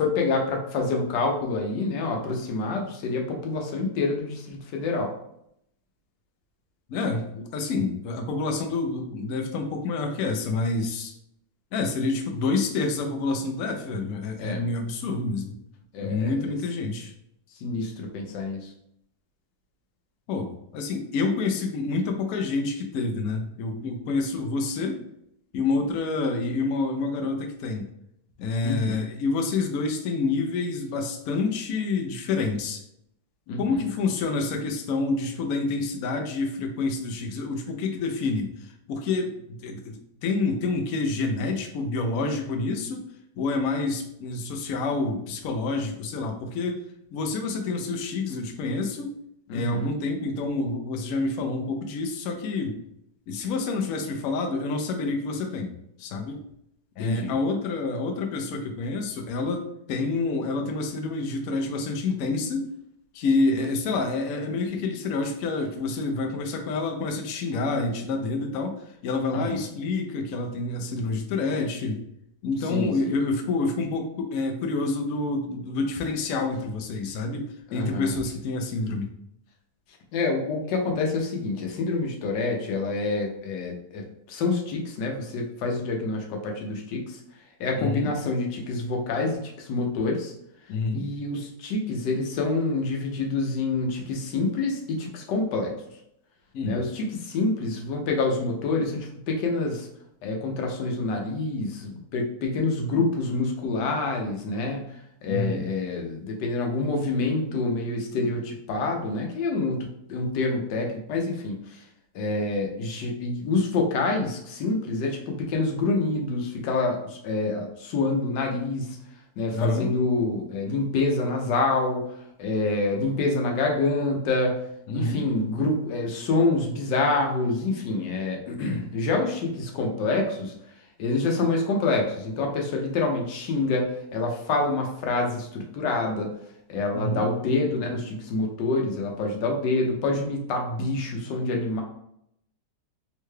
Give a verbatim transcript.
for pegar para fazer um cálculo aí, né, ó, aproximado, seria a população inteira do Distrito Federal. É, assim, a população do, deve estar um pouco maior que essa, mas é, seria tipo dois terços da população do D F, velho. É, é meio absurdo mesmo. É muita, muita gente. Sinistro pensar nisso. Pô, assim, eu conheci muita pouca gente que teve, né? Eu, eu conheço você e uma outra, e uma, uma garota que tem. É, uhum. E vocês dois têm níveis bastante diferentes. Uhum. Como que funciona essa questão de, tipo, da intensidade e frequência dos tiques? Tipo, o que que define? Porque tem, tem um quê genético, biológico nisso? Ou é mais social, psicológico, sei lá? Porque você, você tem os seus tiques, eu te conheço é, há algum tempo, então você já me falou um pouco disso, só que se você não tivesse me falado, eu não saberia que você tem, sabe? É, a, outra, a outra pessoa que eu conheço, ela tem, um, ela tem uma síndrome de Tourette bastante intensa, que, é, sei lá, é, é meio que aquele estereótipo que, a, que você vai conversar com ela, ela começa a te xingar, a te dar dedo e tal, e ela vai lá e explica que ela tem a síndrome de Tourette. Então, sim, sim. Eu, eu, fico, eu fico um pouco é, curioso do, do, do diferencial entre vocês, sabe? Entre uhum. pessoas que têm a síndrome. É, o, o que acontece é o seguinte, a síndrome de Tourette, ela é, é, é são os tics, né? Você faz o diagnóstico a partir dos tics, é a combinação uhum. de tics vocais e tics motores, uhum. e os tics, eles são divididos em tics simples e tics complexos. Uhum. Né? Os tics simples, vão pegar os motores, são tipo pequenas é, contrações no nariz, pequenos grupos musculares, né? É, é, dependendo de algum movimento meio estereotipado, né? Que é um, é um termo técnico, mas enfim. É, os vocais simples é tipo pequenos grunhidos, ficar é, suando o nariz, né? Fazendo é, limpeza nasal, é, limpeza na garganta, uhum. enfim, gru, é, sons bizarros, enfim. É, já os tics complexos, eles já são mais complexos, então a pessoa literalmente xinga, ela fala uma frase estruturada, ela dá o dedo, né, nos tics motores, ela pode dar o dedo, pode imitar bicho, som de animal.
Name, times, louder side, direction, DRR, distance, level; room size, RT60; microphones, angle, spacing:
voice 1, 0.0-5.1 14.4-14.6 15.9-16.5 17.6-18.7 28.6-29.0 33.5-33.8 49.5-49.9 57.0-57.3 69.3-69.6 72.7-73.2 77.7-78.1 80.1-87.2 87.6-90.3 90.9-95.7 96.6-99.9 100.2-104.9 105.2-111.8 112.1-119.0 119.4-122.0 122.4-124.6 124.9-130.5 131.0-136.3 136.7-141.8, left 3 dB, 90° left, 1 dB, 1.3 m, -27 dB
voice 2, 6.9-11.1 11.7-15.6 16.0-17.1 20.3-25.0 25.5-27.9 28.4-32.8 33.6-43.1 43.4-46.8 47.1-49.2 49.5-52.8 53.3-55.7 56.0-56.4 57.0-62.7 63.1-68.7 69.0-72.0 72.4-79.1 87.8-88.1 90.7-91.1 96.5-96.8 105.3-105.6 119.5-119.9 124.9-125.2 136.9-137.3, left 3 dB, 70° left, 3 dB, 0.9 m, -28 dB
3.6 x 2.2 x 3.1 m, 0.75 s
omnidirectional pair, 1.8 m